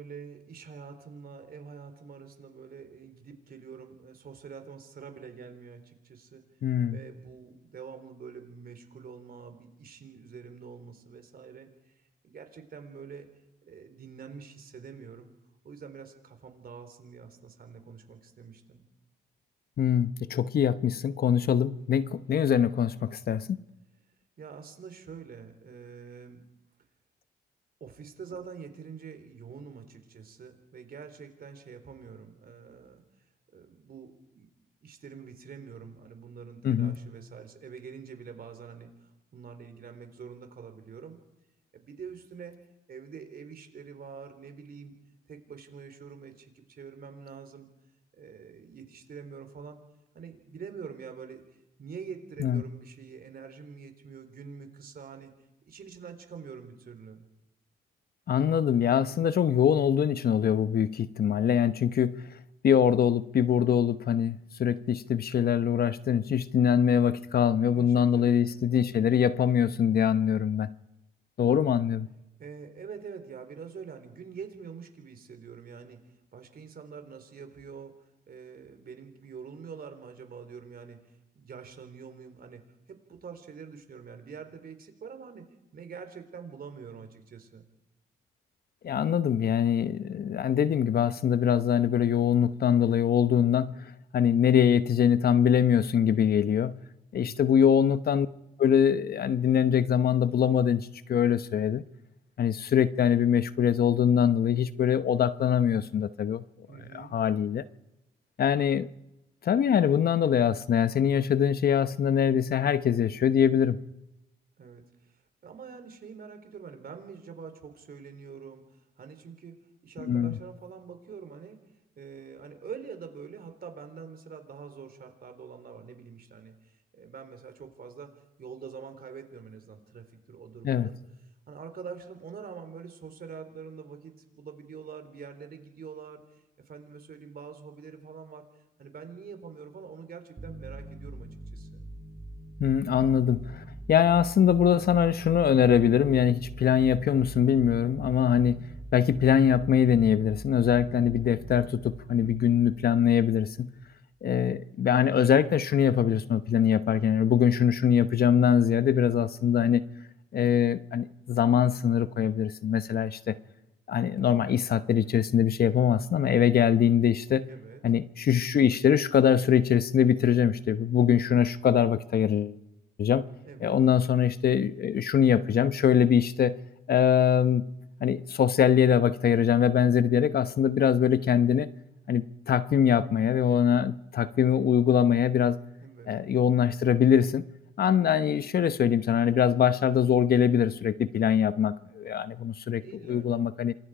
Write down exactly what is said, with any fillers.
Böyle iş hayatımla ev hayatım arasında böyle e, gidip geliyorum. E, sosyal hayatıma sıra bile gelmiyor açıkçası. Hmm. Ve bu devamlı böyle bir meşgul olma, bir işin üzerimde olması vesaire. Gerçekten böyle e, dinlenmiş hissedemiyorum. O yüzden biraz kafam dağılsın diye aslında seninle konuşmak istemiştim. Hımm. E, çok iyi yapmışsın. Konuşalım. Ne ko ne üzerine konuşmak istersin? Ya aslında şöyle, ofiste zaten yeterince yoğunum açıkçası ve gerçekten şey yapamıyorum. Eee, e, bu işlerimi bitiremiyorum. Hani bunların Hı hı. telaşı vesairesi. Eve gelince bile bazen hani bunlarla ilgilenmek zorunda kalabiliyorum. E, bir de üstüne evde ev işleri var. Ne bileyim tek başıma yaşıyorum ve çekip çevirmem lazım. Eee, yetiştiremiyorum falan. Hani bilemiyorum ya böyle niye Evet. yettiremiyorum bir şeyi? Enerjim mi yetmiyor? Gün mü kısa? Hani işin içinden çıkamıyorum bir türlü. Anladım. Ya, aslında çok yoğun olduğun için oluyor bu büyük ihtimalle. Yani, çünkü bir orada olup bir burada olup, hani, sürekli, işte, bir şeylerle uğraştığın için hiç dinlenmeye vakit kalmıyor. Bundan dolayı da Kesinlikle. istediğin şeyleri yapamıyorsun diye anlıyorum ben. Doğru mu anlıyorum? Eee, evet, evet ya biraz öyle hani gün yetmiyormuş gibi hissediyorum. Yani başka insanlar nasıl yapıyor? Eee, benim gibi yorulmuyorlar mı acaba diyorum yani yaşlanıyor muyum? Hani hep bu tarz şeyleri düşünüyorum yani bir yerde bir eksik var ama hani ne gerçekten bulamıyorum açıkçası. Ya, anladım. Yani, eee, hani, dediğim gibi aslında biraz da, hani, böyle yoğunluktan dolayı olduğundan, hani, nereye yeteceğini tam bilemiyorsun gibi geliyor. E, işte, bu yoğunluktan, böyle, yani, dinlenecek zaman da bulamadığın için çünkü öyle söyledin. Hani, sürekli, hani, bir meşguliyet olduğundan dolayı hiç böyle odaklanamıyorsun da tabii, o Hı eee, hı. hâliyle. Yani, tabii, yani, bundan dolayı aslında, yani, senin yaşadığın şeyi aslında neredeyse herkes yaşıyor diyebilirim. Evet. Ama yani şeyi merak ediyorum hani ben mi acaba çok söyleniyorum? Hani çünkü iş Hımm. arkadaşlarıma falan bakıyorum hani eee, hani öyle ya da böyle hatta benden mesela daha zor şartlarda olanlar var. Ne bileyim işte hani e, ben mesela çok fazla yolda zaman kaybetmiyorum en azından trafiktir odur budur. Evet. Hani arkadaşlarım ona rağmen böyle sosyal hayatlarında vakit bulabiliyorlar, bir yerlere gidiyorlar. Efendime söyleyeyim bazı hobileri falan var. Hani ben niye yapamıyorum falan onu gerçekten merak ediyorum açıkçası. Hımm, anladım. Yani, aslında burada sana şunu önerebilirim, yani, hiç plan yapıyor musun bilmiyorum ama, hani, belki plan yapmayı deneyebilirsin. Özellikle, hani, bir defter tutup, hani, bir gününü planlayabilirsin. Eee, ve, hani, özellikle şunu yapabilirsin o planı yaparken, yani, bugün şunu şunu yapacağımdan ziyade biraz aslında, hani, eee, hani, zaman sınırı koyabilirsin. Mesela, işte, hani, normal iş saatleri içerisinde bir şey yapamazsın ama eve geldiğinde, işte, Evet. hani, şu, şu, şu işleri şu kadar süre içerisinde bitireceğim, işte, bugün şuna şu kadar vakit ayıracağım. E, Evet. ondan sonra, işte, eee, şunu yapacağım, şöyle bir, işte, emm, hani, sosyalliğe de vakit ayıracağım ve benzeri diyerek aslında biraz böyle kendini, hani, takvim yapmaya ve ona takvimi uygulamaya biraz, Evet. eee, yoğunlaştırabilirsin. An hani, şöyle söyleyeyim sana, hani, biraz başlarda zor gelebilir sürekli plan yapmak, yani, bunu sürekli İlla ki. uygulamak, hani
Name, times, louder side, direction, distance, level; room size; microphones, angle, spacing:
voice 1, 0.0-6.4 6.9-11.7 12.2-15.3 15.6-18.8 24.4-26.4 27.8-33.0 33.5-34.5 34.8-41.2 41.7-42.5 42.9-44.9 45.3-47.7 48.1-49.8 50.1-51.4 51.8-55.3 55.7-57.2 67.7-68.6 72.4-77.9 78.3-81.0 81.3-82.6 82.9-85.5 85.7-87.7 97.1-97.6 106.7-107.2 114.6-119.6 119.8-121.6 122.0-131.0 131.5-138.5 138.8-141.8 152.2-152.6 159.6-159.8 167.5-167.8 173.4-173.8 185.8-186.1 192.7-193.3, right 6 dB, 60° right, 4.0 m, -45 dB
voice 2, 6.6-7.0 19.8-23.6 36.6-37.0 52.4-52.6 58.3-62.2 62.6-70.7 71.4-72.1 88.8-93.8 94.1-96.8 97.1-98.3 98.6-101.8 102.4-106.4 106.9-107.6 108.4-108.9 109.4-113.8 120.1-120.3 130.6-130.9 142.6-148.6 148.9-153.7 154.2-159.8 160.3-163.3 163.9-167.5 167.8-172.6 173.0-173.3 173.6-176.6 176.9-177.7 178.0-181.7 182.1-185.6 186.1-187.4 187.8-192.8 193.1-193.7, left 8 dB, 60° left, 0.9 m, -23 dB
sound 1, 140.4-153.5, right 1 dB, 30° right, 4.8 m, -44 dB
27.0 x 21.0 x 5.0 m
cardioid pair, 70°, 18 cm